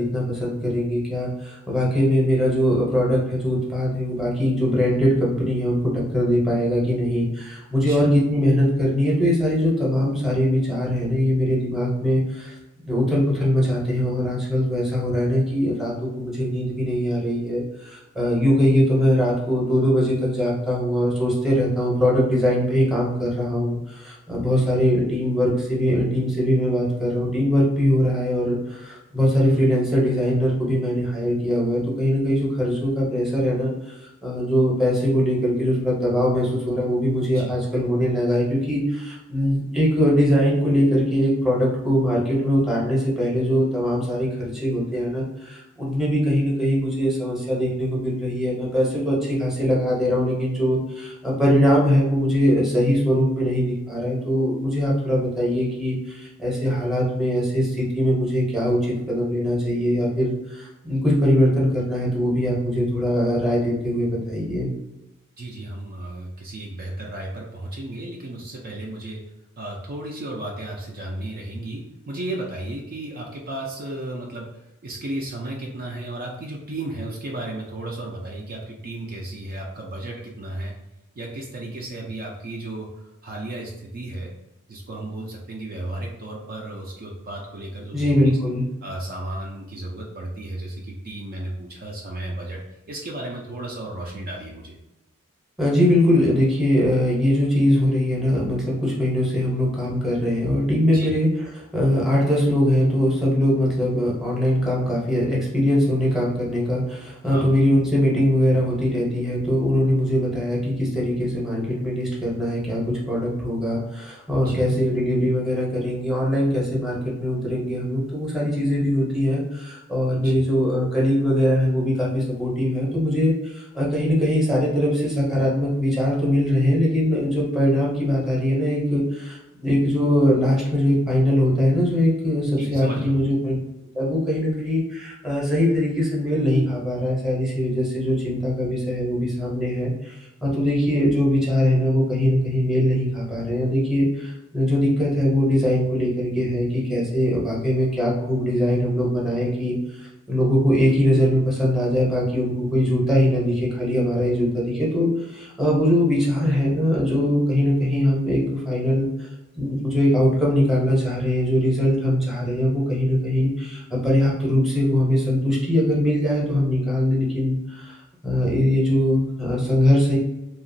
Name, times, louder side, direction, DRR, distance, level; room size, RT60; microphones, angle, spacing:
voice 1, 0.0-12.5 12.8-33.7 34.2-64.7 87.9-88.7 95.6-101.3 101.6-133.6 133.9-159.1 159.6-168.0 168.2-170.2, equal, ahead, -4 dB, 0.8 m, -21 dB
voice 2, 65.4-69.2 69.6-80.7 81.1-84.3 84.7-88.3 88.8-94.8 100.9-101.1 107.2-107.5 114.4-114.6 120.2-120.4 132.6-133.2, right 1 dB, 45° right, -1 dB, 0.4 m, -34 dB
2.8 x 2.4 x 2.6 m, 0.95 s
head